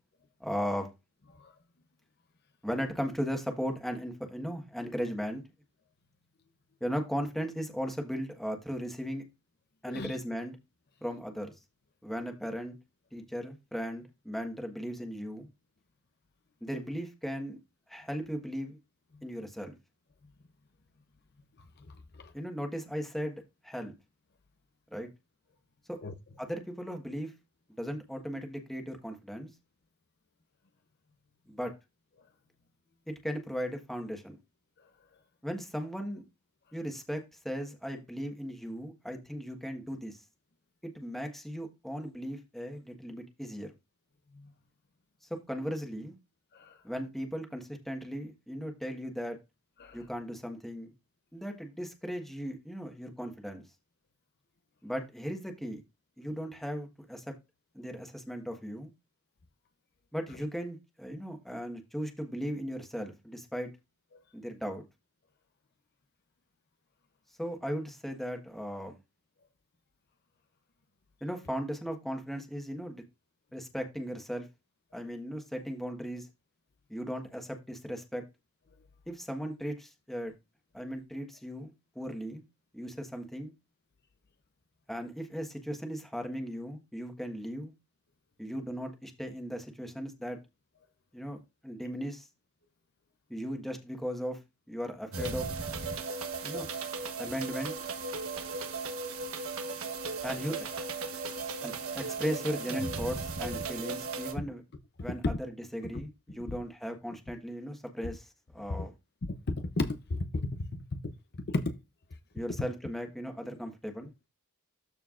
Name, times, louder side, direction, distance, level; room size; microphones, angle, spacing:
voice 1, 0.4-0.9 2.6-5.4 6.8-9.2 9.8-10.6 11.0-11.5 12.0-12.7 13.1-15.5 16.6-17.6 17.9-18.8 19.2-19.7 22.3-23.9 24.9-25.1 25.9-26.0 26.4-27.3 27.8-29.5 31.5-31.7 33.1-34.4 35.4-36.2 36.7-40.2 40.8-43.7 45.3-46.2 46.8-49.4 49.9-50.9 51.3-53.6 54.8-55.8 56.2-57.3 57.7-58.9 60.1-63.7 64.3-64.8 67.4-69.0 71.2-73.0 73.5-74.5 74.9-76.3 76.9-78.2 79.1-80.3 80.7-82.4 82.7-83.5 84.9-87.7 88.4-90.4 91.1-91.4 91.6-92.3 93.3-94.4 94.7-95.5 96.4-96.7 97.2-97.7 100.2-100.7 101.6-104.6 105.0-105.3 105.7-108.9 112.3-114.1, equal, ahead, 1.4 m, -37 dB
sound 1, 95.1-104.3, right 4 dB, 75° right, 1.2 m, -36 dB
voice 2, 109.2-110.6 111.5-111.7, left 2 dB, 50° left, 0.7 m, -33 dB
13.0 x 4.5 x 2.5 m
head